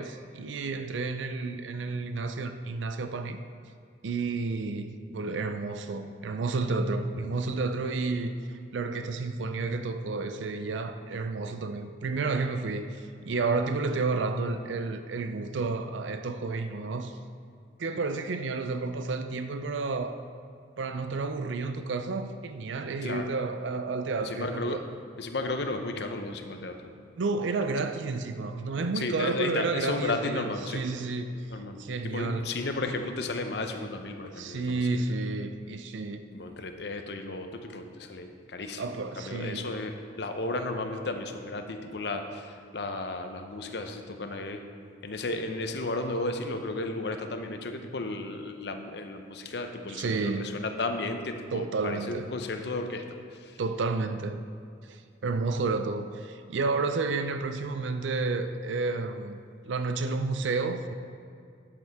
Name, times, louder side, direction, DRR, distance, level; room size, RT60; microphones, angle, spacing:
voice 1, 0.0-3.4 4.0-17.2 17.8-20.2 20.8-24.8 27.2-32.5 34.3-36.2 38.8-39.7 49.9-50.5 51.5-52.3 53.6-54.4 54.8-59.4 59.7-60.9, right 3 dB, 85° right, 8 dB, 0.5 m, -31 dB
voice 2, 23.0-23.3 24.2-24.8 25.2-26.9 28.9-30.8 31.5-34.9 36.3-44.6 45.0-53.6, left 2 dB, 65° left, 6 dB, 0.7 m, -34 dB
10.5 x 8.1 x 3.5 m, 2.3 s
head